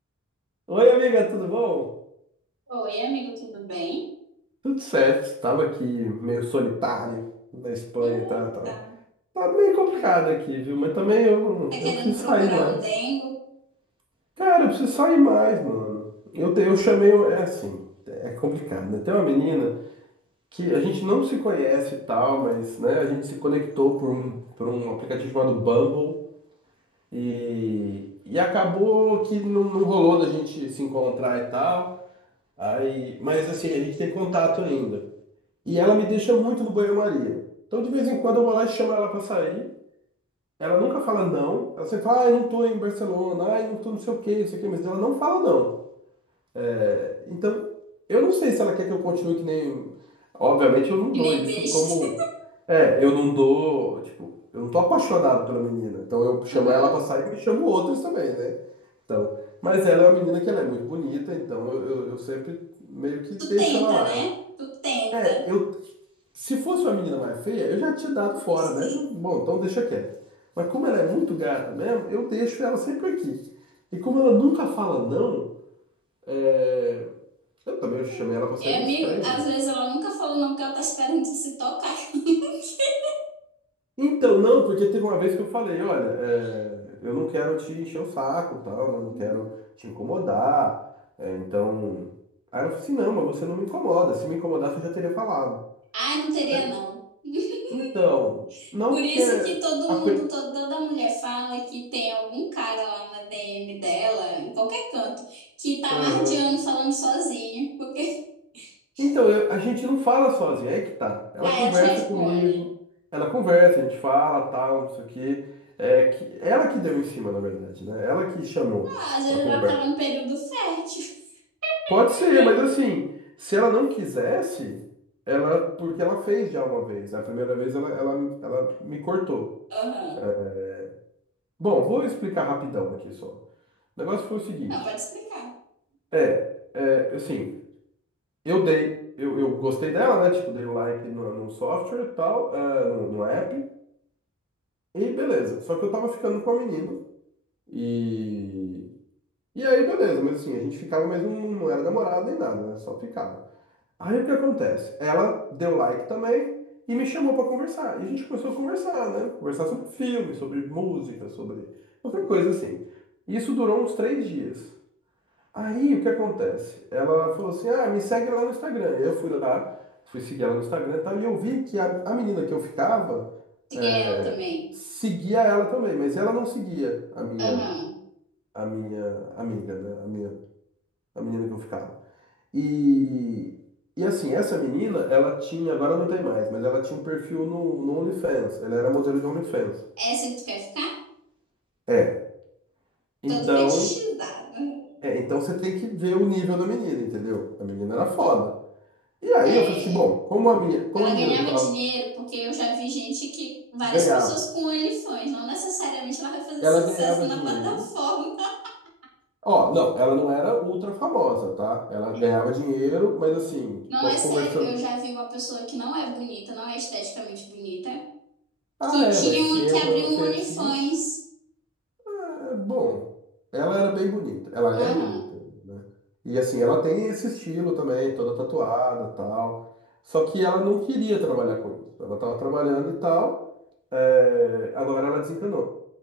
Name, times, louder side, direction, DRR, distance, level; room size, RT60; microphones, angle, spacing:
voice 1, 0.7-1.9 4.6-7.2 7.5-8.7 9.3-12.8 14.4-16.0 16.3-17.8 18.1-19.7 20.5-26.2 27.1-31.9 32.6-35.0 35.7-37.4 37.7-39.7 40.6-45.7 46.5-47.6 48.1-49.9 50.4-51.5 51.7-52.1 52.7-58.6 59.1-59.3 59.6-62.6 62.9-64.2 65.1-65.7 66.4-70.1 70.6-73.4 73.9-75.5 76.3-77.1 77.7-79.4 84.0-89.5 89.8-90.8 91.2-92.1 92.5-95.6 97.7-98.4 98.7-99.5 99.9-100.2 105.9-106.4 109.0-112.7 113.1-115.4 115.8-118.9 119.4-119.7 121.9-123.0 123.4-124.8 125.3-129.5 130.2-130.9 131.6-133.3 134.0-134.7 136.1-136.4 136.7-137.5 138.4-143.6 144.9-147.0 147.7-148.8 149.5-153.4 154.0-156.5 156.9-161.7 162.0-162.8 163.3-164.6 165.5-169.7 170.1-173.2 173.7-174.3 175.0-177.6 178.5-180.3 181.2-181.9 182.5-183.5 184.0-189.7 191.9-192.2 193.2-193.9 195.0-198.5 199.2-201.6 203.9-204.3 206.6-207.9 209.4-214.7 218.8-220.7 222.1-223.0 223.5-225.2 225.6-225.8 226.2-229.6 230.1-233.4 233.9-235.6, left 1 dB, 25° right, 1 dB, 1.5 m, -23 dB
voice 2, 2.7-4.1 8.0-9.0 9.9-10.1 11.7-13.4 38.4-38.7 51.1-52.3 56.5-56.9 63.4-64.3 64.6-65.4 78.1-78.2 78.6-83.2 89.1-89.4 95.9-97.0 97.2-98.0 98.9-108.2 108.5-108.7 109.0-109.1 111.4-112.6 118.8-121.1 121.6-122.5 129.7-130.3 134.7-135.5 173.7-174.7 177.4-177.9 190.0-191.0 193.3-195.0 199.4-200.1 201.0-206.7 207.0-208.6 213.3-213.4 213.9-218.0 218.9-221.2 224.7-225.2, right 3 dB, 90° right, -2 dB, 3.9 m, -27 dB
9.5 x 7.2 x 4.4 m, 0.72 s
head